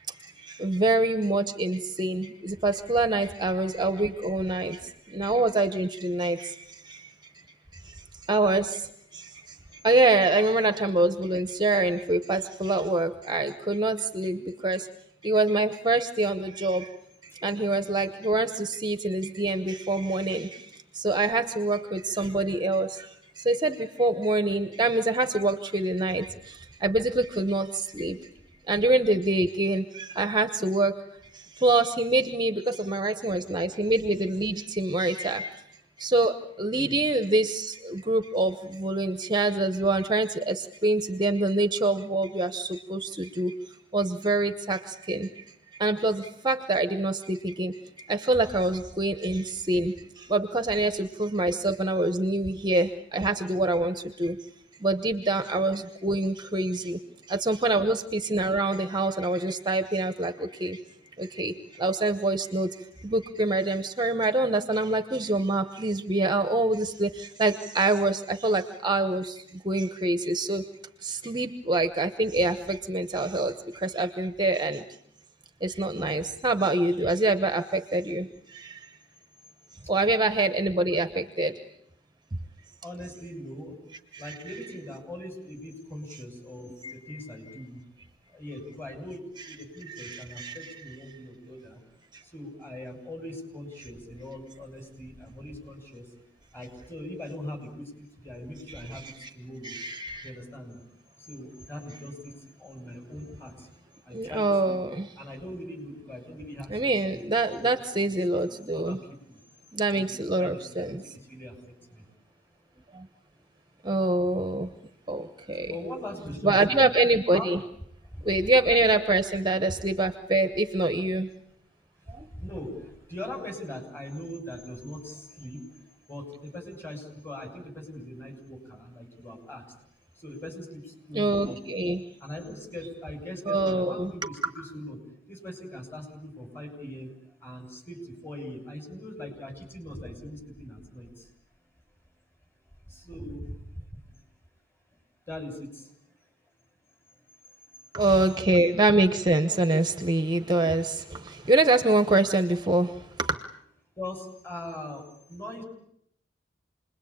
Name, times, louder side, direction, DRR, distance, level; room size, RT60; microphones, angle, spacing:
voice 1, 0.1-7.1 7.7-9.6 9.8-14.9 15.2-17.0 17.2-28.2 28.7-31.0 31.3-35.6 36.0-54.4 54.8-57.0 57.3-60.8 61.2-70.6 71.0-74.8 75.6-78.9 79.9-81.6 84.1-84.4 86.6-87.2 89.4-89.5 89.9-90.7 92.1-92.2 98.7-99.3 99.6-100.3 104.1-105.1 106.7-109.0 109.7-111.1 112.9-113.1 113.8-114.7 115.1-115.7 116.4-117.6 118.2-121.3 122.1-122.3 131.1-132.0 133.5-134.3 147.9-153.4, right 2 dB, 25° right, 9 dB, 1.0 m, -26 dB
voice 2, 82.8-83.8 84.2-87.8 88.3-91.8 92.2-96.1 96.5-97.9 98.2-99.8 100.2-100.8 101.2-104.8 105.2-107.7 108.0-108.1 108.4-109.4 109.9-110.1 110.4-112.0 115.7-116.9 117.3-117.5 118.1-118.3 122.2-125.8 126.1-129.6 130.2-131.6 132.2-135.0 135.3-137.1 137.4-141.3 142.9-144.0 145.3-145.9 154.0-155.6, left 1 dB, 15° left, 3 dB, 7.1 m, -41 dB
28.5 x 21.5 x 8.8 m, 0.74 s
head